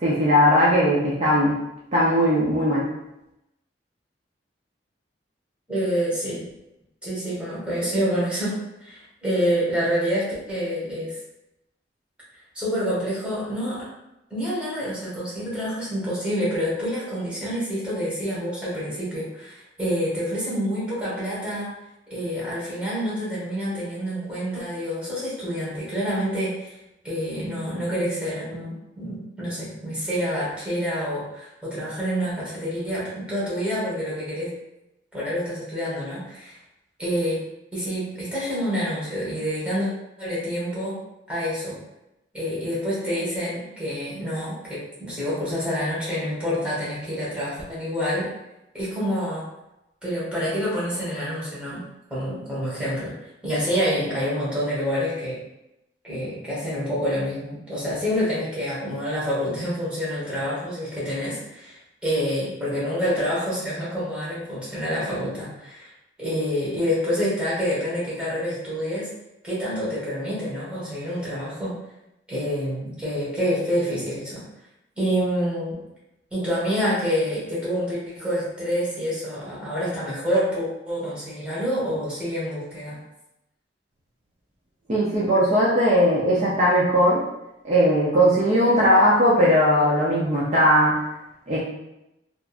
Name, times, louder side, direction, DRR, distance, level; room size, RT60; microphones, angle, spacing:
voice 1, 0.0-1.5 1.9-2.8 84.9-87.2 87.6-90.9 91.5-91.6, equal, 40° right, -7 dB, 0.5 m, -19 dB
voice 2, 5.7-6.4 7.0-11.2 12.5-13.8 14.3-21.7 22.1-26.7 27.0-34.5 35.1-36.6 37.0-37.4 37.7-39.9 40.2-41.0 41.3-41.8 42.3-48.3 48.7-49.5 50.0-51.8 52.1-53.1 53.4-55.4 56.0-65.9 66.2-69.1 69.4-71.7 72.3-74.4 75.0-75.7 76.3-83.0, equal, 5° right, -9 dB, 1.1 m, -27 dB
2.9 x 2.3 x 2.4 m, 0.90 s
head